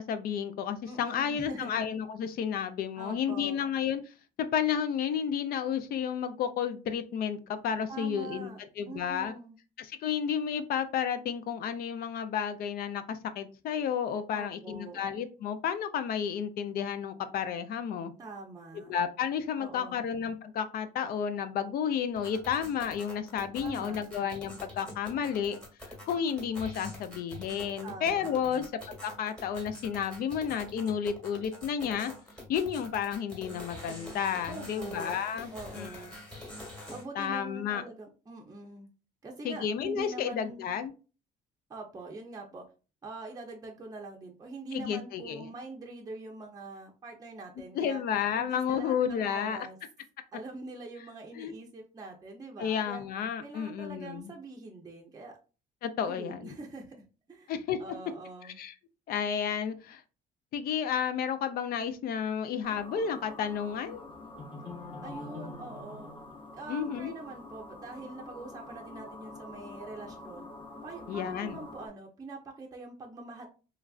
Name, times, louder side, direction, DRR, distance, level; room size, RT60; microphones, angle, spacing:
voice 1, 0.0-4.0 4.4-8.5 8.8-9.3 9.8-18.1 18.7-25.6 26.1-32.1 32.5-35.9 37.2-37.8 39.4-40.9 44.7-45.5 47.7-49.6 51.4-51.5 52.6-54.3 55.8-56.5 57.5-57.8 58.6-58.7 59.1-60.0 60.5-64.0 66.7-67.1 71.1-71.6, left 8 dB, 60° left, 10 dB, 0.4 m, -32 dB
voice 2, 0.8-1.8 3.0-3.6 7.9-8.6 8.8-9.6 14.3-15.0 18.2-18.9 19.6-20.1 23.6-24.1 27.8-28.7 34.5-35.2 35.5-36.2 36.9-38.9 39.2-40.8 41.7-42.7 43.0-48.0 48.3-49.8 50.3-53.0 53.4-55.4 56.0-57.5 57.8-58.6 65.0-66.1 66.6-70.5 70.8-73.5, right 3 dB, 20° right, 0 dB, 0.6 m, -44 dB
sound 1, 22.1-37.0, left 1 dB, 5° left, 1.1 m, -46 dB
sound 2, 62.6-71.9, left 2 dB, 30° left, 0.8 m, -45 dB
3.1 x 2.4 x 2.3 m, 0.34 s
cardioid pair, 110°, 17 cm